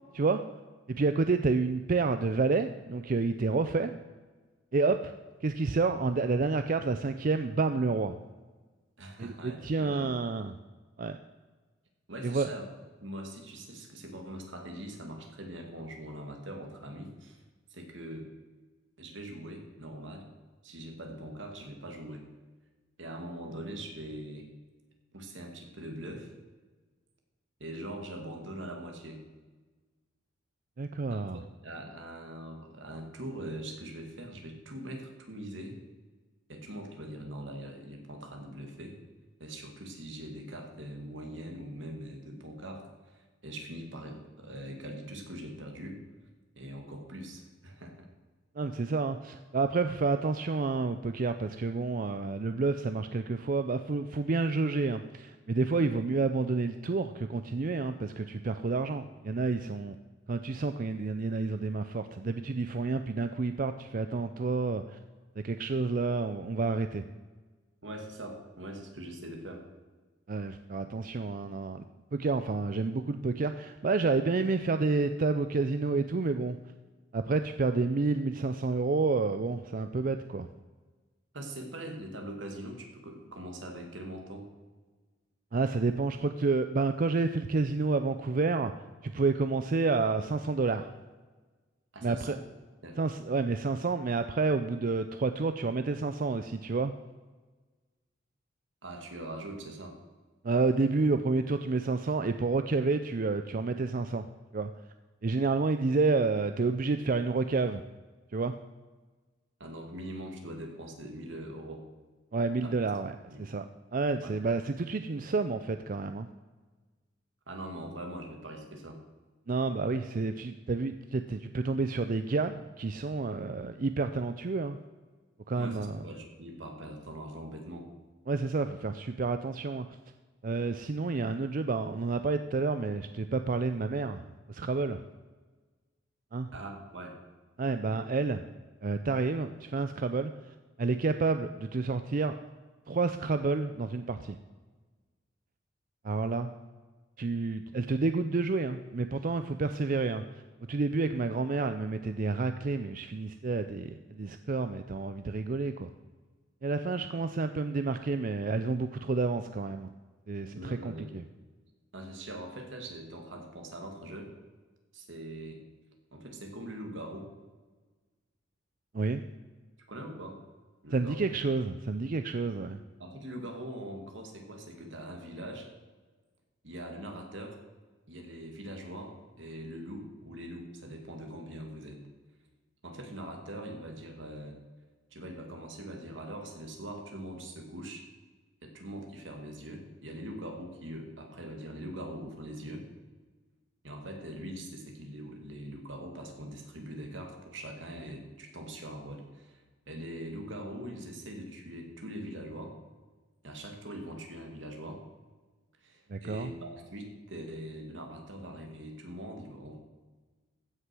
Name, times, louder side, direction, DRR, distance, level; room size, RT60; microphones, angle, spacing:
voice 1, 0.9-3.9 4.7-5.1 5.4-8.2 9.2-10.5 11.0-11.2 12.2-12.5 30.8-31.4 48.6-60.0 60.3-65.0 65.4-67.0 70.3-71.8 72.1-76.6 77.1-80.5 85.5-88.7 89.0-90.9 92.0-92.4 93.0-96.9 100.4-104.2 104.5-104.7 105.2-107.8 108.3-108.5 112.3-113.7 113.9-116.3 119.5-124.8 125.5-126.0 128.3-129.9 130.4-134.2 134.5-135.0 136.3-136.5 137.6-138.4 138.8-140.3 140.8-142.4 142.9-144.4 146.0-146.5 147.2-150.4 150.7-155.9 156.6-159.9 160.3-161.2 168.9-169.2 170.9-172.8 206.1-206.5, right 3 dB, 45° right, 9 dB, 0.5 m, -29 dB
voice 2, 9.0-10.1 12.1-12.7 13.0-17.4 17.7-18.3 19.0-20.2 20.6-22.3 23.0-24.5 25.1-26.3 27.6-29.2 31.1-31.2 31.6-35.8 36.5-39.0 39.4-42.9 43.1-46.0 46.6-48.1 67.8-69.6 81.3-84.5 91.9-92.4 92.8-93.0 98.8-100.0 109.6-111.8 112.6-112.7 113.3-113.4 114.2-114.3 117.5-119.0 125.5-127.9 136.5-137.2 160.5-161.1 161.9-164.3 164.9-165.6 166.1-167.3 169.9-170.4 170.8-171.2 173.0-175.7 176.6-177.6 178.1-182.0 182.8-184.6 185.1-188.1 188.6-192.9 193.8-202.8 203.4-205.0 205.8-209.8, right 1 dB, 80° right, 3 dB, 2.3 m, -42 dB
15.0 x 6.5 x 6.1 m, 1.3 s
head